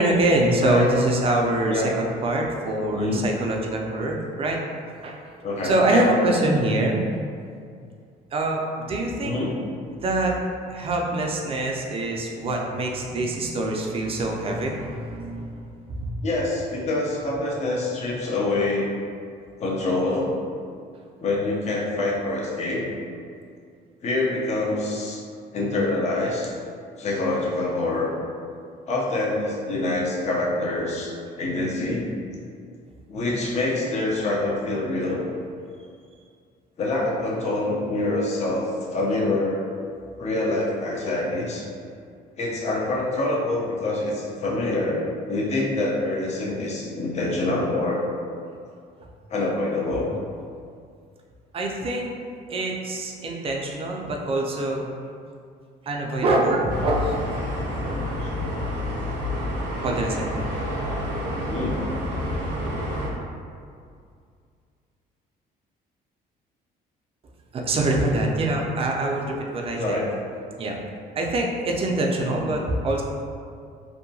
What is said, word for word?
Again, so this is our second part for psychological horror, right? Okay. So I have a question here. Uh, do you think that helplessness is what makes these stories feel so heavy? Yes, because helplessness strips away control. When you can't fight or escape, fear becomes internalized. Psychological horror often denies characters agency, which makes their struggle feel real. The lack of control mirrors self, a mirror real life anxieties. It's uncontrollable because it's familiar. Do you think that realism is intentional or unavoidable? I think it's intentional but also unavoidable. Hold on a second. Uh, sorry for that. You know, I, I will repeat what I Sorry. said. Yeah. I think it's intentional but also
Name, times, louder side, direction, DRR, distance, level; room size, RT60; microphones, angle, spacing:
voice 1, 0.0-4.6 5.0-5.2 5.6-7.0 8.3-9.4 9.9-10.3 10.7-16.2 42.4-42.6 51.5-52.1 52.5-54.9 55.8-57.2 57.8-58.1 59.8-60.2 67.5-70.0 70.6-70.8 71.2-73.0, right 2 dB, 35° right, 0 dB, 0.4 m, -24 dB
voice 2, 0.6-0.9 1.6-1.9 2.9-3.2 5.4-6.0 9.2-9.5 16.2-18.9 19.6-20.3 21.2-22.8 24.0-25.2 25.5-26.5 27.0-28.2 28.8-31.1 31.4-32.0 33.1-35.2 36.8-39.7 40.2-41.6 42.4-45.0 45.3-48.0 49.3-50.1 58.2-58.3 61.5-61.8 69.8-70.1 72.2-72.4, left 2 dB, 40° left, -3 dB, 0.6 m, -25 dB
sound 1, 56.7-63.1, left 1 dB, 85° right, 0.6 m, -28 dB
2.7 x 2.2 x 2.6 m, 2.2 s
cardioid pair, 110°, 17 cm